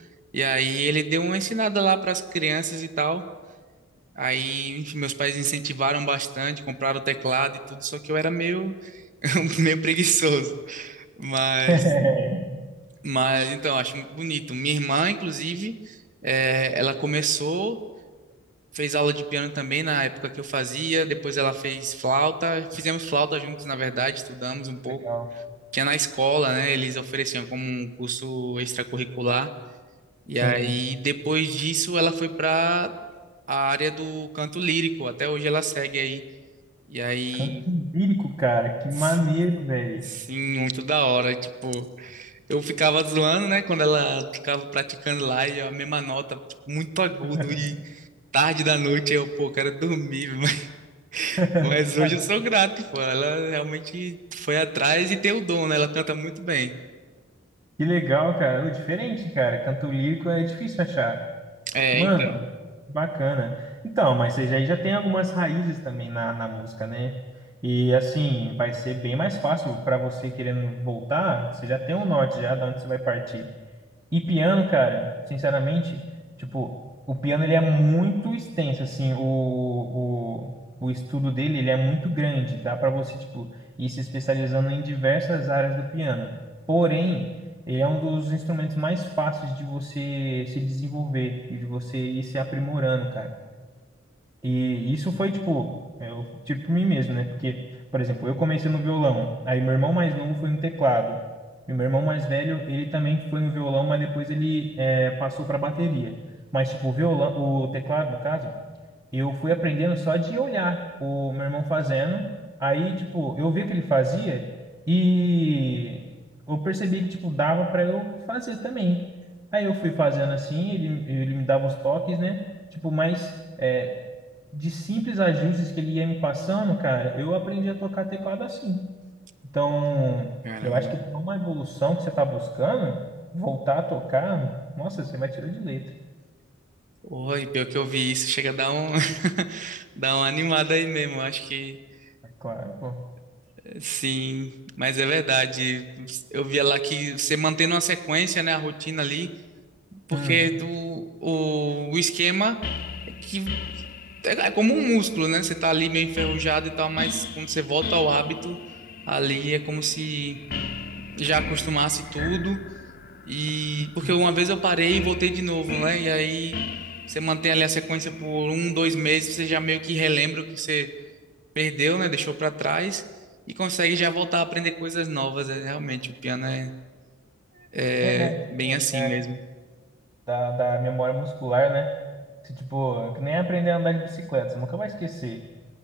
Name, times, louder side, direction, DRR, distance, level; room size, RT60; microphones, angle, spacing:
voice 1, 0.3-3.2 4.2-11.8 13.0-16.0 16.2-17.8 18.7-25.0 25.7-29.5 30.3-32.9 33.5-36.2 36.9-37.6 40.1-46.4 46.7-48.1 48.3-50.7 51.1-56.7 61.7-62.4 130.4-130.9 137.0-141.8 143.6-149.3 149.9-152.6 153.2-153.9 154.2-158.6 159.1-160.4 161.1-162.6 163.3-166.6 167.1-170.9 171.6-173.0 173.6-176.7 177.7-179.4, right 3 dB, 40° right, 12 dB, 1.1 m, -25 dB
voice 2, 11.7-12.6 24.8-25.3 30.4-30.8 37.4-40.0 47.3-47.4 51.4-51.7 52.0-52.2 57.8-61.2 61.9-62.4 62.9-67.1 67.6-73.5 74.1-76.0 76.4-76.7 77.1-80.5 80.8-83.5 83.8-86.3 86.7-87.2 87.7-93.3 94.4-101.2 101.7-106.1 106.5-108.5 109.1-112.2 112.6-114.4 114.9-116.1 116.5-119.0 119.5-122.4 122.7-123.3 123.6-123.9 124.5-128.8 129.5-130.3 130.6-133.0 133.3-134.5 134.8-135.8 142.4-143.0 150.1-150.4 163.8-164.1 178.0-179.1 180.3-181.9 182.4-185.4, right 1 dB, 15° right, 4 dB, 1.4 m, -25 dB
sound 1, 152.6-169.9, left 5 dB, 45° left, 0.7 m, -36 dB
25.0 x 19.0 x 7.4 m, 1.5 s
head